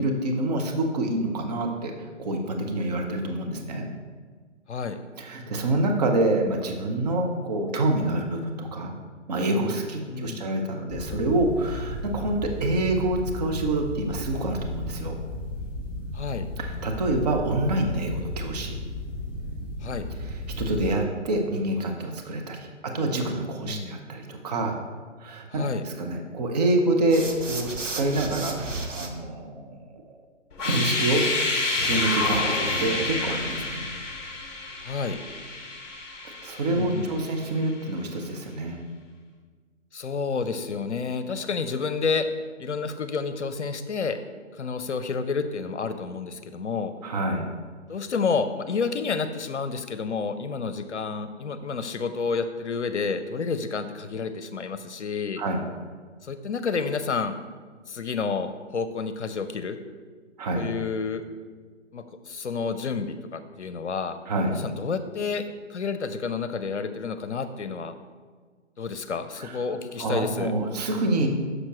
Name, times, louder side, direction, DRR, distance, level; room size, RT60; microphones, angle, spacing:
voice 1, 0.0-3.9 5.2-9.0 9.3-15.2 16.6-18.8 20.2-24.8 25.2-28.7 28.9-30.0 30.6-31.3 31.8-33.9 36.2-38.8 47.0-47.4 55.4-55.6 60.4-60.7 64.3-64.5 69.4-69.6 70.0-71.3, right 2 dB, 35° right, 3 dB, 0.8 m, -27 dB
voice 2, 10.1-10.5 16.1-16.4 19.8-20.0 23.6-24.0 25.5-25.8 34.8-35.2 36.7-37.3 39.9-42.3 42.6-44.2 44.6-46.9 47.9-55.4 56.2-57.3 57.9-59.8 60.5-61.2 61.9-64.2 64.5-65.4 65.7-67.9 68.8-70.5, left 5 dB, 70° left, 10 dB, 0.6 m, -30 dB
sound 1, 10.9-20.9, left 1 dB, 5° right, 1.7 m, -34 dB
sound 2, 27.1-29.1 31.8-33.1, right 3 dB, 85° right, 1.1 m, -34 dB
sound 3, 30.5-37.4, left 3 dB, 15° left, 1.1 m, -28 dB
9.6 x 6.4 x 3.0 m, 1.5 s
figure-of-eight pair, 135°, 36 cm